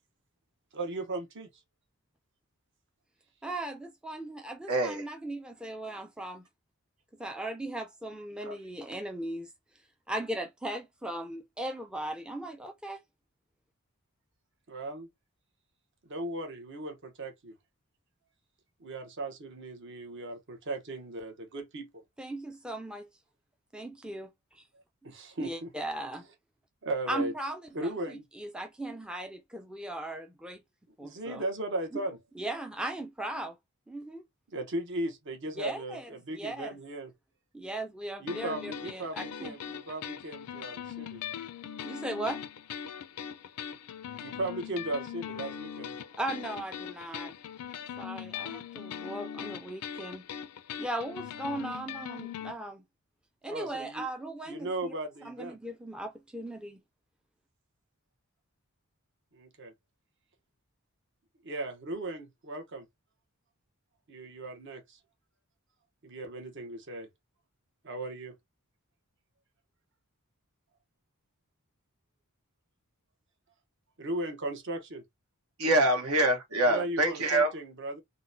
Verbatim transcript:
Or you're from Twitch? Ah, this one, at this Hey, point, I'm not gonna even say where I'm from because I already have so many enemies. I get attacked from everybody. I'm like, okay. Well, don't worry. We will protect you. We are South Sudanese. We, we are protecting the, the good people. Thank you so much. Thank you. Yeah. All I'm right. probably from Anyway, Twitch East. I can't hide it because we are great people. see, So, that's what I thought. yeah, I am proud. hmm Yeah, Twitch East, they just had a, a Yes, big yes, event here. yes. We are You very, probably, very, you very probably came, active. you probably came to our city. You say what? You probably came to our city last weekend. Oh no, I did not. Sorry, I have to work on the weekend. Yeah, what was going on? Um, um Oh, so anyway, you uh, Ruwen you is know here, about so the I'm gonna event. give him opportunity. Okay. Yeah, Ruwen, welcome. You you are next. If you have anything to say, how are you? Ruwen Construction. Yeah, I'm here. Where Yeah, are you thank you. constructing, brother?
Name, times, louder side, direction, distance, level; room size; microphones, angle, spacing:
voice 1, 0.7-1.5 14.7-15.1 16.0-17.5 18.8-22.0 25.0-25.7 26.8-27.3 27.7-28.2 31.0-32.2 34.5-37.1 38.2-41.2 44.2-45.9 53.5-54.1 54.5-55.6 59.3-59.7 61.4-62.8 64.1-65.0 66.0-67.1 67.8-68.3 74.0-75.0 76.6-78.0, right 2 dB, 55° right, 0.9 m, -37 dB
voice 2, 3.4-6.4 7.2-9.5 10.1-13.0 22.2-23.1 23.7-24.7 25.0-25.1 25.4-26.3 27.1-30.6 31.0-31.4 31.9-32.0 32.4-33.6 33.9-34.2 35.6-36.8 37.5-39.6 41.8-42.4 46.2-47.3 48.0-50.2 50.8-52.8 53.4-54.9 55.2-56.8, right 1 dB, 5° right, 0.3 m, -38 dB
voice 3, 4.7-5.0 8.5-8.6 75.6-77.5, right 1 dB, 80° right, 1.1 m, -25 dB
funk to hunk, 38.3-52.5, left 8 dB, 90° left, 0.4 m, -41 dB
3.7 x 2.1 x 2.5 m
head